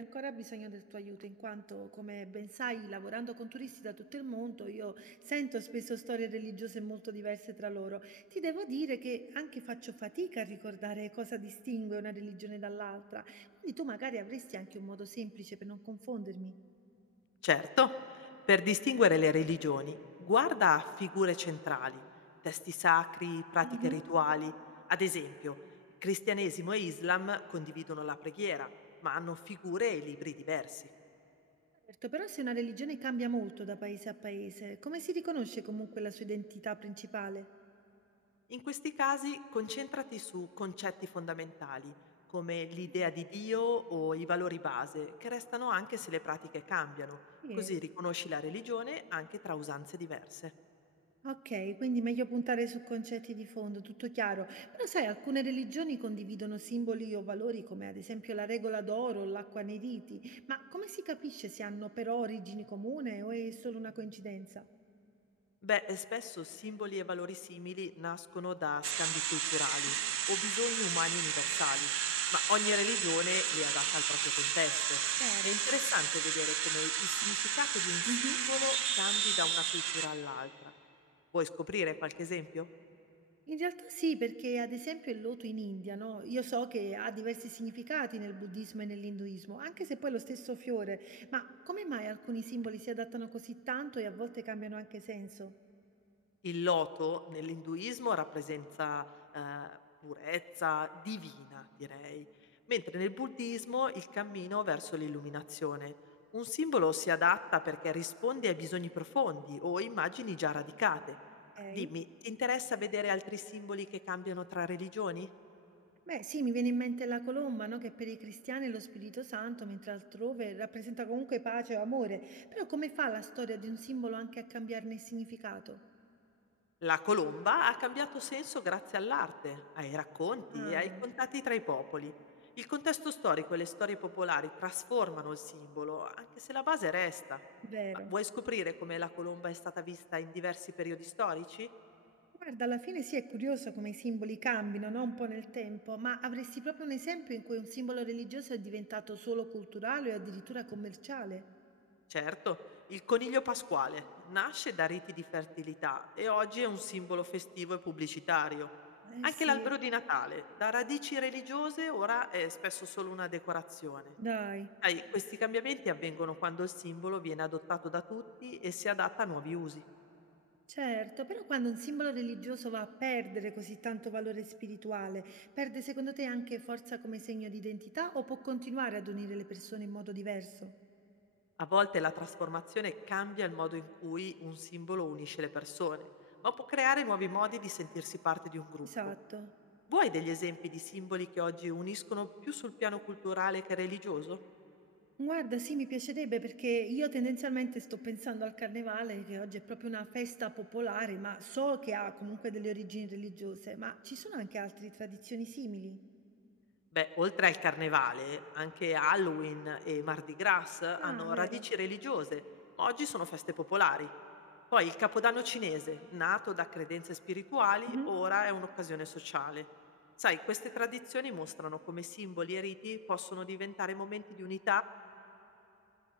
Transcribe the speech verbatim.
ancora bisogno del tuo aiuto, in quanto, come ben sai, lavorando con turisti da tutto il mondo, io sento spesso storie religiose molto diverse tra loro. Ti devo dire che anche faccio fatica a ricordare cosa distingue una religione dall'altra, quindi tu magari avresti anche un modo semplice per non confondermi. Certo, per distinguere le religioni, guarda a figure centrali, testi sacri, pratiche Mhm. rituali. Ad esempio, cristianesimo e Islam condividono la preghiera, ma hanno figure e libri diversi. Certo, però se una religione cambia molto da paese a paese, come si riconosce comunque la sua identità principale? In questi casi concentrati su concetti fondamentali, come l'idea di Dio o i valori base, che restano anche se le pratiche cambiano, così Sì. riconosci la religione anche tra usanze diverse. Ok, quindi meglio puntare su concetti di fondo, tutto chiaro. Però sai, alcune religioni condividono simboli o valori come ad esempio la regola d'oro o l'acqua nei riti, ma come si capisce se hanno però origini comune o è solo una coincidenza? Beh, e spesso simboli e valori simili nascono da scambi culturali o bisogni umani universali, ma ogni religione li adatta al proprio contesto. È Chiaro. interessante vedere come il significato di un Mhm. simbolo cambi da una cultura all'altra. Vuoi scoprire qualche esempio? In realtà sì, perché ad esempio il loto in India, no? Io so che ha diversi significati nel buddismo e nell'induismo, anche se poi è lo stesso fiore, ma come mai alcuni simboli si adattano così tanto e a volte cambiano anche senso? Il loto nell'induismo rappresenta eh, purezza divina, direi, mentre nel buddismo il cammino verso l'illuminazione. Un simbolo si adatta perché risponde ai bisogni profondi o immagini già radicate. Ma Ok. dimmi, ti interessa vedere altri simboli che cambiano tra religioni? Beh, sì, mi viene in mente la colomba, no? Che per i cristiani è lo Spirito Santo, mentre altrove rappresenta comunque pace o amore. Però come fa la storia di un simbolo anche a cambiarne il significato? La colomba ha cambiato senso grazie all'arte, ai racconti e ai Ah, contatti tra i popoli. Il contesto storico e le storie popolari trasformano il simbolo, anche se la base resta. Ma vero. vuoi scoprire come la colomba è stata vista in diversi periodi storici? Guarda, alla fine sì, è curioso come i simboli cambino, no? Un po' nel tempo, ma avresti proprio un esempio in cui un simbolo religioso è diventato solo culturale o addirittura commerciale? Certo, il coniglio pasquale nasce da riti di fertilità e oggi è un simbolo festivo e pubblicitario. Eh Anche l'albero sì, di Natale, da radici religiose, ora è spesso solo una decorazione. dai. Sai, questi cambiamenti avvengono quando il simbolo viene adottato da tutti e si adatta a nuovi usi. Certo, però quando un simbolo religioso va a perdere così tanto valore spirituale, perde secondo te anche forza come segno di identità o può continuare ad unire le persone in modo diverso? A volte la trasformazione cambia il modo in cui un simbolo unisce le persone, ma può creare nuovi modi di sentirsi parte di un gruppo. Esatto. Vuoi degli esempi di simboli che oggi uniscono più sul piano culturale che religioso? Guarda, sì, mi piacerebbe perché io tendenzialmente sto pensando al carnevale, che oggi è proprio una festa popolare, ma so che ha comunque delle origini religiose, ma ci sono anche altre tradizioni simili? Beh, oltre al carnevale, anche Halloween e Mardi Gras Ah, hanno vero. radici religiose, ma oggi sono feste popolari. Poi il Capodanno cinese, nato da credenze spirituali, Mhm. ora è un'occasione sociale. Sai, queste tradizioni mostrano come simboli e riti possono diventare momenti di unità.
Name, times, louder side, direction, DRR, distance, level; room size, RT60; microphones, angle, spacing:
voice 1, 0.0-16.5 23.6-24.0 31.9-37.5 42.8-43.1 47.4-47.7 51.2-64.7 75.2-75.6 78.1-78.4 83.5-95.5 111.6-111.9 116.1-125.8 130.5-131.1 137.6-138.1 142.4-151.4 159.0-159.7 164.2-164.7 170.7-180.7 188.8-189.5 195.2-206.0 211.0-211.6 217.9-218.1, right 4 dB, 35° right, 16 dB, 0.4 m, -38 dB
voice 2, 17.4-18.0 18.5-22.0 22.4-24.5 24.9-25.5 26.0-28.7 29.0-30.8 38.5-41.9 42.3-47.2 47.6-50.5 65.6-70.0 70.3-71.9 72.3-75.0 75.4-80.7 81.3-82.7 96.4-99.0 99.3-102.2 102.7-105.9 106.3-111.2 111.7-115.3 126.8-132.1 132.6-137.4 138.1-141.7 152.1-152.6 152.9-158.7 159.2-164.1 164.8-169.8 181.6-186.1 186.4-188.9 189.9-194.4 206.9-212.4 212.8-214.1 214.7-219.6 220.2-224.8, left 6 dB, 55° left, 16 dB, 0.5 m, -34 dB
sound 1, 68.8-80.1, right 10 dB, 70° right, 0.8 m, -32 dB
23.0 x 20.5 x 7.3 m, 2.9 s
head